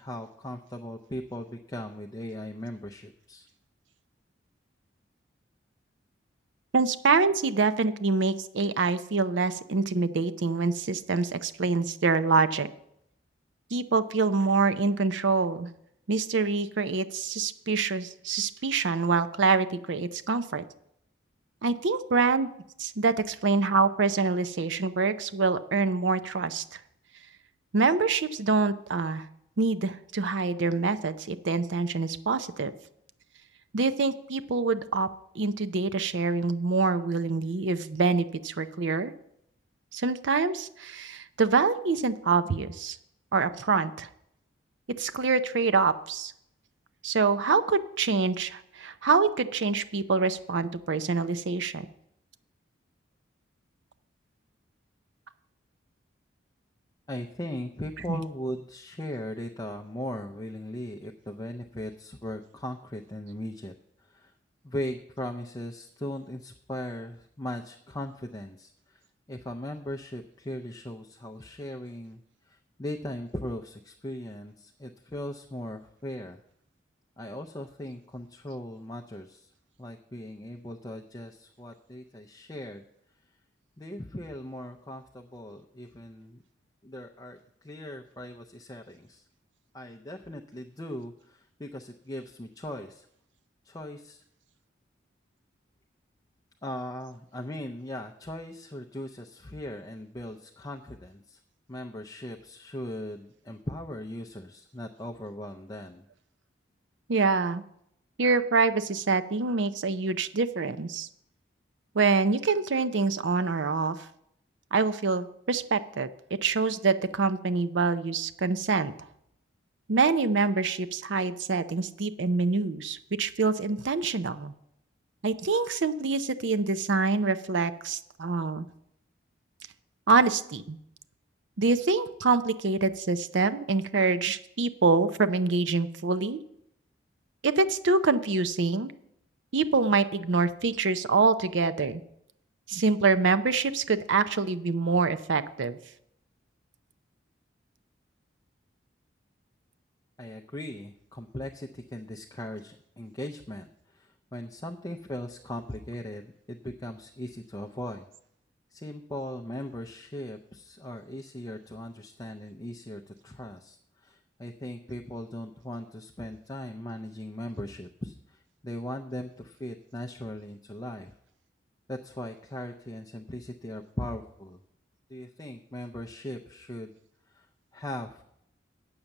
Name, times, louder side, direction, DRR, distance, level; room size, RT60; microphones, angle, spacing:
voice 1, 0.0-3.5 57.1-63.7 64.0-64.3 64.6-76.4 77.2-79.5 79.8-82.8 83.8-86.4 86.8-89.3 89.7-93.1 93.6-94.2 96.6-101.4 101.7-106.1 150.2-158.1 158.7-171.1 171.9-174.6 175.1-177.0 177.3-177.5 177.7-178.2, left 1 dB, 20° left, 2 dB, 0.5 m, -39 dB
voice 2, 6.7-12.7 13.7-15.7 16.1-20.6 21.6-22.5 22.8-26.8 27.7-29.3 29.6-32.7 33.7-35.1 35.3-39.1 39.9-43.0 43.3-44.1 45.0-46.3 47.0-51.9 58.1-58.2 107.1-107.6 108.2-111.1 111.9-114.0 114.7-116.1 116.4-118.9 119.9-124.5 125.2-128.7 130.1-130.8 131.6-136.4 137.4-138.9 139.5-142.0 142.7-145.8, right 4 dB, 80° right, 13 dB, 0.6 m, -25 dB
8.8 x 6.6 x 7.1 m, 0.74 s
head